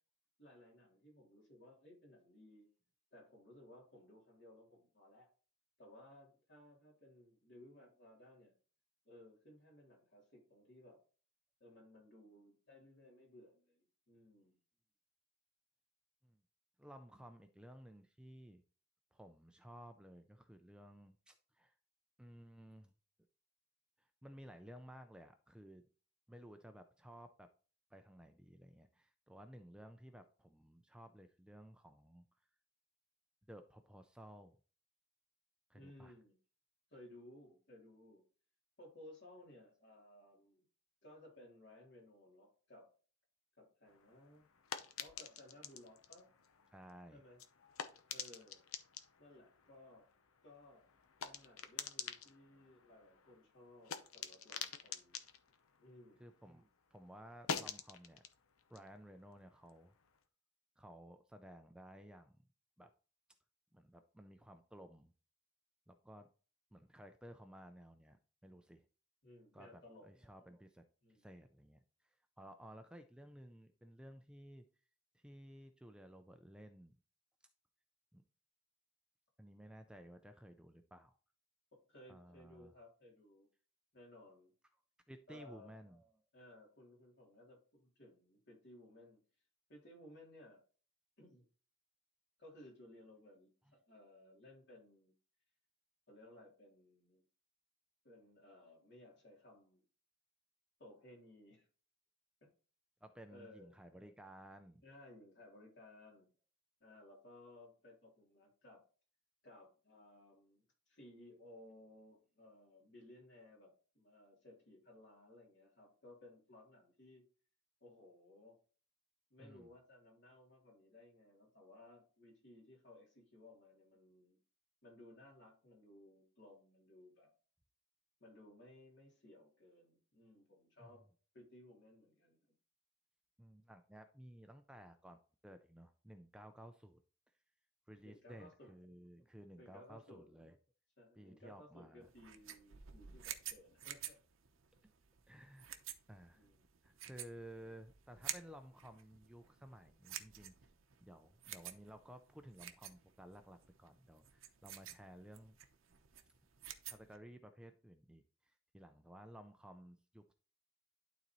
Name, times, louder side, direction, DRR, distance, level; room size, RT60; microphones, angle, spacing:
voice 1, 0.4-2.7 3.1-5.3 5.8-8.5 9.0-11.0 11.6-14.6 35.7-36.3 36.9-38.2 38.8-40.6 41.0-42.9 43.6-44.5 45.0-46.3 47.1-47.4 48.1-48.6 49.2-50.1 50.4-50.9 51.2-55.2 55.8-56.2 69.2-70.1 71.0-71.2 81.9-83.5 83.9-84.5 85.3-85.7 86.3-89.2 89.7-90.6 91.2-91.5 92.4-95.1 96.1-97.2 98.0-99.8 100.8-101.7 102.4-102.5 103.3-103.7 104.8-106.3 106.8-108.8 109.4-117.2 117.8-118.6 119.3-124.4 124.8-127.3 128.2-131.0 131.3-132.5 138.0-138.7 139.6-140.5 141.0-144.2 146.3-146.6 147.5-147.8, left 1 dB, 55° left, -1 dB, 3.1 m, -60 dB
voice 2, 16.8-18.6 19.1-21.8 22.2-22.9 24.0-25.8 26.3-27.5 27.9-32.2 33.5-34.6 35.7-36.1 46.7-47.2 56.2-58.3 58.7-59.9 60.8-62.4 62.8-62.9 63.7-65.1 65.9-66.3 66.7-68.9 69.5-70.8 71.1-74.6 75.1-76.9 78.1-78.2 79.4-81.2 82.1-82.7 85.1-86.1 93.7-93.8 103.0-104.8 119.4-119.7 130.8-130.9 133.4-135.2 135.4-137.0 137.9-140.6 141.2-142.1 145.3-145.8 146.1-146.5 146.8-150.5 151.0-155.6 156.9-160.3, equal, 5° right, 7 dB, 0.3 m, -56 dB
sound 1, 43.9-56.6 56.9-60.2, left 7 dB, 90° left, 0.7 m, -48 dB
sound 2, 142.0-157.2, right 11 dB, 75° right, 0.7 m, -50 dB
11.5 x 4.0 x 3.0 m, 0.38 s
head